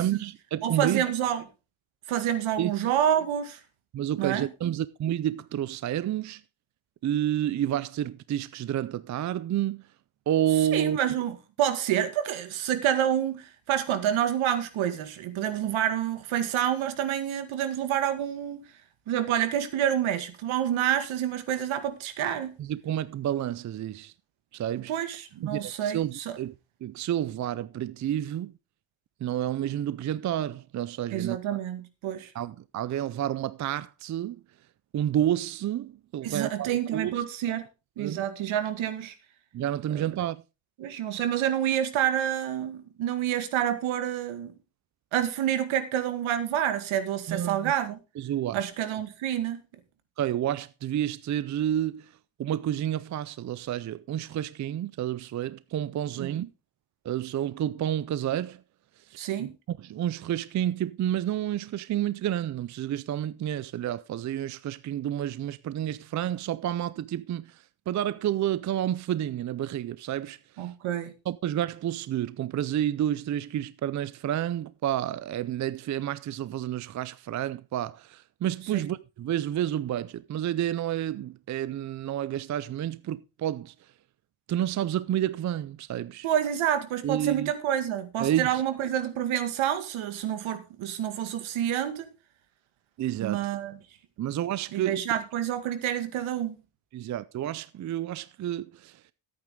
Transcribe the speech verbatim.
A Ou comida fazemos al fazemos alguns jogos, mas não ok, já é? estamos a comida que trouxermos, eh, e vais ter petiscos durante a tarde, Sim, ou mas o pode ser, porque se cada um faz conta, nós levamos coisas e podemos levar uma refeição, mas também eh, podemos levar algum. Por exemplo, olha, quem escolher o México, levar uns nachos e umas coisas dá para petiscar. dizer como é que balanças isto, sabes? Pois, não Imagina que se sei. ele, só- eh, que se eu levar aperitivo, não é o mesmo do que jantar. Ou seja, não, Exatamente, pois. al- alguém levar uma tarte, um doce, alguém Exa levar Tem, um também doce, pode ser. eh, Exato, e já não temos. já não temos jantar. Pois, não sei, mas eu não ia estar a, não ia estar a pôr, eh, a definir o que é que cada um vai levar, se é doce, se é Não, salgado. mas eu Acho acho. que cada um define. Ok, eu acho que devias ter eh, uma coisinha fácil, ou seja, um churrasquinho, estás a perceber? Com um Uhum. pãozinho, estás a perceber? Aquele pão caseiro, Sim, um um churrasquinho, tipo, mas não um churrasquinho muito grande, não precisas gastar muito dinheiro. Sei lá, faz aí um churrasquinho de umas, umas perdinhas de frango só para a malta, tipo, para dar aquele, aquela almofadinha na barriga, percebes? ok. Só para jogares pelo seguro. Compras aí dois três quilos de pernas de frango, pá, é, é dif- é mais difícil fazer no churrasco de frango, pá. Mas depois ve- Sim, vês, vês o budget. Mas a ideia não é, é, não é gastares menos porque pode, tu não sabes a comida que vem, percebes? pois, exato, pois pode ser E muita coisa. é Posso ter isso. alguma coisa de prevenção se, se não for, se não for suficiente, Exato. mas Mas eu acho e que, deixar depois ao critério de cada um. exato, eu acho que, eu acho que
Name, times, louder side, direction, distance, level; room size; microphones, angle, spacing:
voice 1, 0.0-1.0 2.6-2.7 3.9-6.4 7.0-9.8 10.3-11.0 22.6-24.1 24.5-24.9 25.4-26.5 26.8-28.5 29.2-31.4 32.3-34.4 34.9-37.2 38.0-38.2 39.5-40.4 47.3-47.7 48.2-48.7 50.2-52.1 52.4-56.4 57.0-58.6 59.4-70.7 71.3-83.7 84.5-86.3 87.0-87.5 88.2-88.5 93.0-93.5 94.2-94.9 96.9-99.0, right 11 dB, 40° right, 0.5 m, -30 dB
voice 2, 0.6-1.4 2.1-3.6 4.2-4.5 10.6-18.7 19.1-22.6 24.9-26.4 31.1-32.3 36.2-37.7 38.0-39.1 39.9-40.0 40.8-44.5 45.1-48.0 48.5-49.6 56.2-56.5 59.2-59.6 70.6-71.1 78.7-78.9 86.2-92.1 93.2-93.8 94.7-96.6, right 10 dB, 75° right, 2.1 m, -28 dB
13.5 x 8.9 x 3.7 m
cardioid pair, 130°, 48 cm